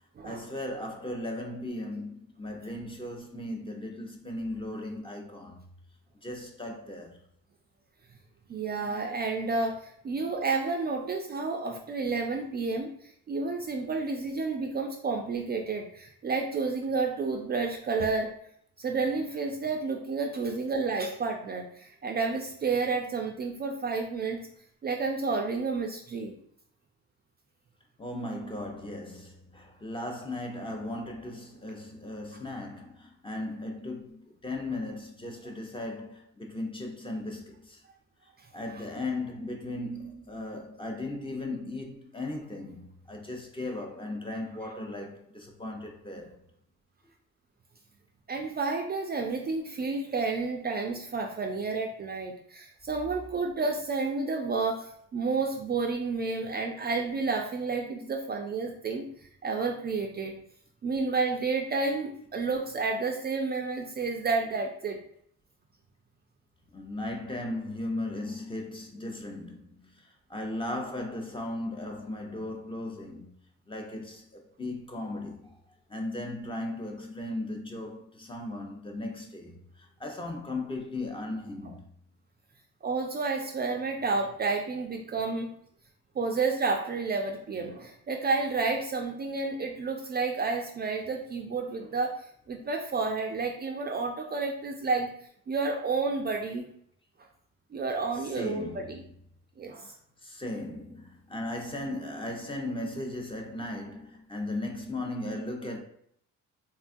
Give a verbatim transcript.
I swear, after eleven p m, my brain shows me the little spinning loading icon just stuck there. Yeah, and uh, you ever notice how after eleven p m even simple decision becomes complicated, like choosing a toothbrush color suddenly feels like looking at choosing a life partner, and I will stare at something for five minutes like I'm solving a mystery. Oh my god, yes. Last night I wanted to s- uh, s- uh, snack and it took ten minutes just to decide between chips and biscuits. At the end, between uh, I didn't even eat anything. I just gave up and drank water like disappointed parent. And why does everything feel ten times fa- funnier at night? Someone could just send me the wo- most boring meme and I'll be laughing like it's the funniest thing ever created. Meanwhile, daytime looks at the same meme and says that that's it. Nighttime humor is hits different. I laugh at the sound of my door closing like it's a peak comedy and then trying to explain the joke to someone the next day. I sound completely unhinged. Also, I swear my top typing becomes possessed after eleven p m. Like I'll write something and it looks like I smashed the keyboard with the with my forehead. Like even autocorrect is like your own buddy. You are on your own, buddy. Same. Yes. Same. And I send I send messages at night and the next morning I look at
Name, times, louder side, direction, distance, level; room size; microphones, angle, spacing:
voice 1, 0.2-5.7 6.2-7.2 28.0-37.8 38.5-46.4 66.7-73.3 73.7-75.6 75.9-81.9 98.2-99.1 100.2-105.8, left 1 dB, 15° left, 0.6 m, -37 dB
voice 2, 8.5-12.9 13.3-18.3 18.8-24.5 24.8-26.3 48.3-59.1 59.4-60.3 60.8-65.0 82.8-85.5 86.2-92.2 92.5-95.1 95.5-96.7 97.7-99.0 99.6-99.9, right 4 dB, 35° right, 0.4 m, -30 dB
3.4 x 2.2 x 2.5 m
cardioid pair, 90°, 30 cm